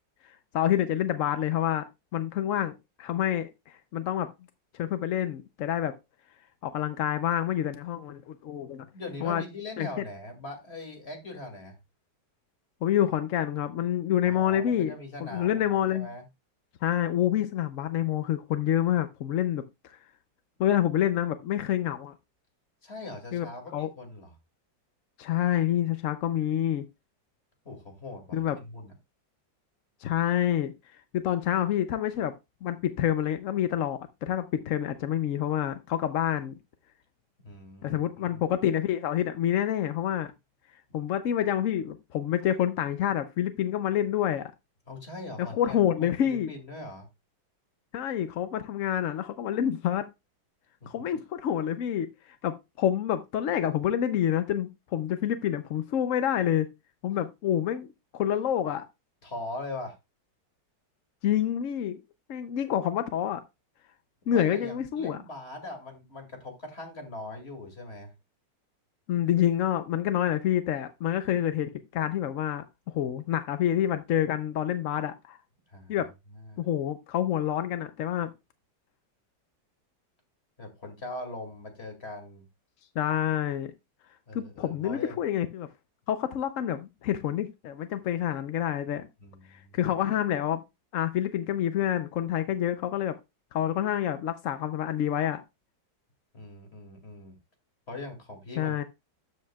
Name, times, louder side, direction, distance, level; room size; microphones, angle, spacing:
voice 1, 0.2-4.3 4.7-5.9 6.6-8.8 9.2-9.4 9.8-9.9 12.8-14.9 15.2-16.1 16.8-20.0 20.6-22.1 23.3-23.5 23.7-23.9 25.2-26.8 28.3-28.6 30.0-30.7 31.1-32.3 32.6-36.6 37.8-40.3 40.9-44.5 45.5-46.5 47.9-50.1 50.9-56.7 57.0-57.9 58.1-58.8 61.2-62.0 62.3-63.4 64.3-65.2 69.1-75.4 75.9-76.1 76.6-78.3 83.0-83.7 84.3-85.7 86.1-89.1 89.5-90.6 90.9-93.2 93.5-95.4 98.6-98.8, left 11 dB, 65° left, 0.8 m, -28 dB
voice 2, 8.9-11.8 14.3-16.2 22.8-24.3 27.6-28.9 37.4-38.4 44.9-47.1 50.8-51.0 59.2-60.0 64.3-68.1 75.7-76.6 80.6-82.4 84.3-85.2 89.2-89.8 96.3-97.4 97.9-98.8, left 2 dB, 35° left, 2.5 m, -41 dB
13.0 x 7.5 x 2.3 m
omnidirectional pair, 1.9 m